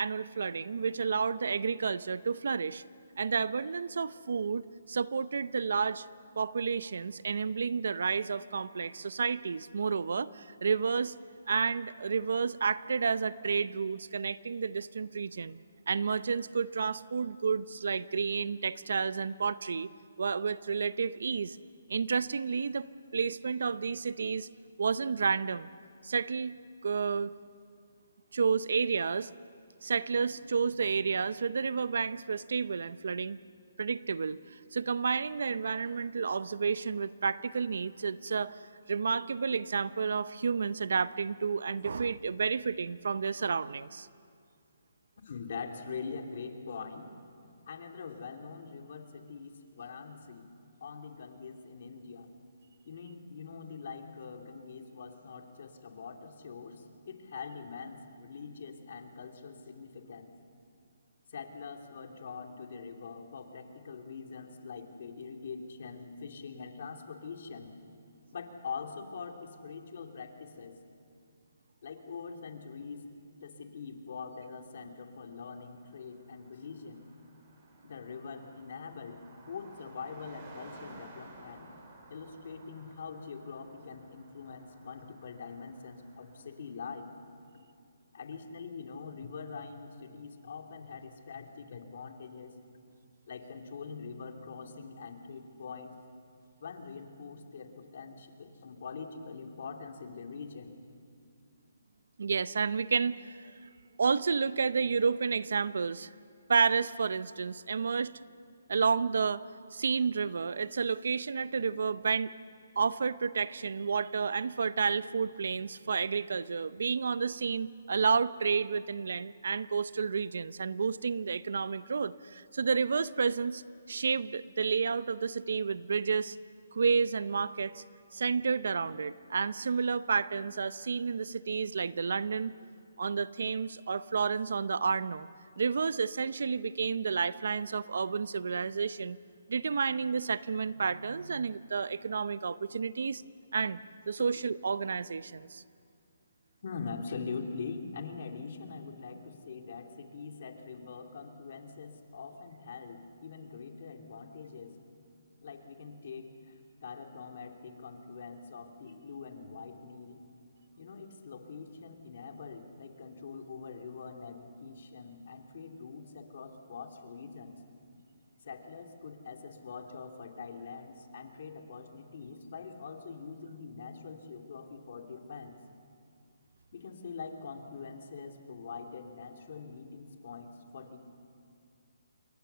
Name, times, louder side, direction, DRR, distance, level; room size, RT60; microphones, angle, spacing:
voice 1, 0.0-2.8 3.2-6.1 6.4-11.1 11.5-15.6 15.9-19.9 20.2-21.6 21.9-24.5 24.8-25.7 26.0-26.5 26.8-27.3 28.3-29.3 29.8-33.4 33.8-38.6 38.9-44.1 102.2-103.5 104.0-106.1 106.5-108.1 108.7-109.4 109.7-112.3 112.8-123.6 123.9-126.4 126.7-127.8 128.1-132.5 133.0-135.3 135.6-139.2 139.5-143.2 143.5-143.8 144.1-145.6, right 5 dB, 70° right, 17 dB, 0.7 m, -30 dB
voice 2, 45.2-47.1 47.7-50.5 50.8-52.3 52.8-60.3 61.3-67.7 68.3-70.8 71.8-73.0 73.4-77.0 77.8-81.7 82.1-87.1 88.1-92.5 93.3-96.0 96.6-100.8 146.6-154.8 155.4-160.3 160.8-167.6 168.4-175.6 176.7-181.0, left 5 dB, 55° left, 4 dB, 2.8 m, -43 dB
Car passing by, 75.4-75.5 75.7-86.7, right 2 dB, 30° right, 5.2 m, -55 dB
27.5 x 23.0 x 6.9 m, 2.3 s
hypercardioid pair, 160°, 0 cm